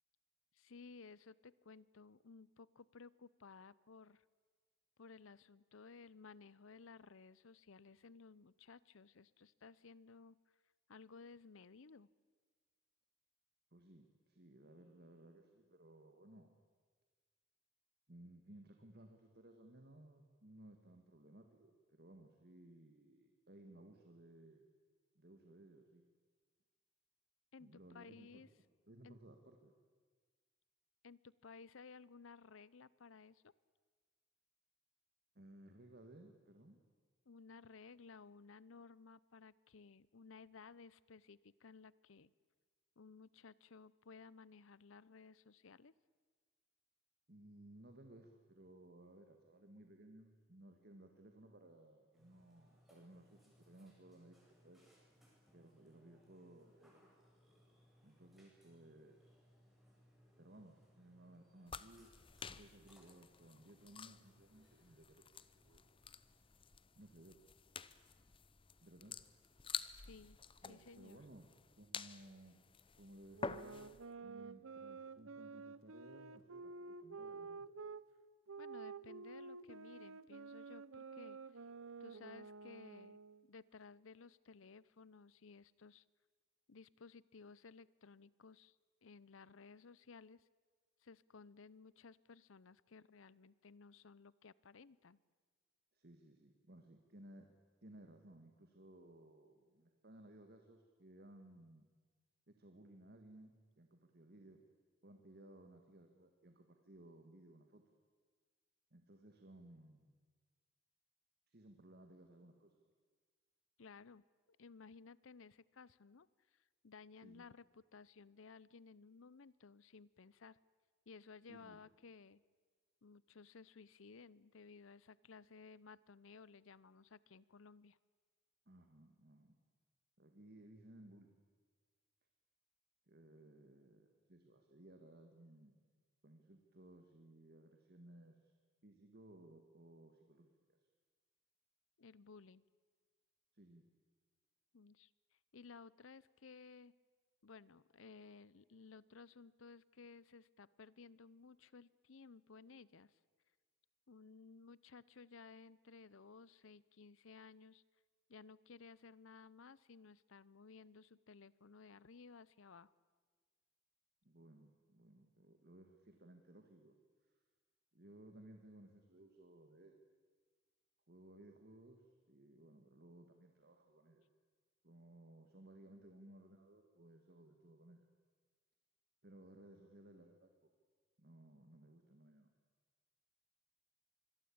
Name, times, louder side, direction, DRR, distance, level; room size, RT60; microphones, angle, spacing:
voice 1, 0.5-4.2 5.0-10.4 10.9-12.1 27.5-28.5 29.0-29.2 31.0-33.5 37.3-42.3 43.0-45.9 70.0-70.4 70.7-71.2 78.6-81.4 82.0-83.2 83.5-86.0 86.7-88.8 89.0-90.5 91.0-95.2 113.8-114.2 114.6-116.3 116.5-120.6 121.1-122.4 123.0-128.0 142.0-142.6 144.7-146.9 147.4-153.2 154.1-157.8 158.3-162.9, left 4 dB, 70° left, 21 dB, 0.7 m, -58 dB
voice 2, 13.7-16.5 18.1-24.6 25.2-26.0 27.6-28.4 28.9-29.7 35.4-36.8 47.3-54.9 55.5-57.1 58.0-59.2 60.4-62.1 62.5-65.3 65.5-65.8 67.0-67.4 68.8-69.2 70.6-71.5 71.8-72.6 72.9-73.9 74.2-77.7 95.9-97.5 97.8-101.9 102.5-104.6 105.0-107.9 108.9-110.1 111.5-112.8 117.2-117.4 121.5-121.8 128.7-129.6 130.2-131.4 133.1-135.8 136.2-138.5 138.8-140.8 143.5-143.8 164.2-166.9 167.9-170.0 171.1-174.3 174.8-178.1 179.2-180.7 181.2-182.5, right 1 dB, 50° right, 5 dB, 1.8 m, -60 dB
Burping eructation, 52.1-66.6, equal, ahead, 7.6 m, -70 dB
sound 1, 61.7-74.1, left 5 dB, 25° left, 0.7 m, -50 dB
sound 2, 73.3-78.0 78.5-83.4, right 4 dB, 85° right, 0.8 m, -51 dB
26.0 x 21.5 x 8.7 m, 1.5 s
head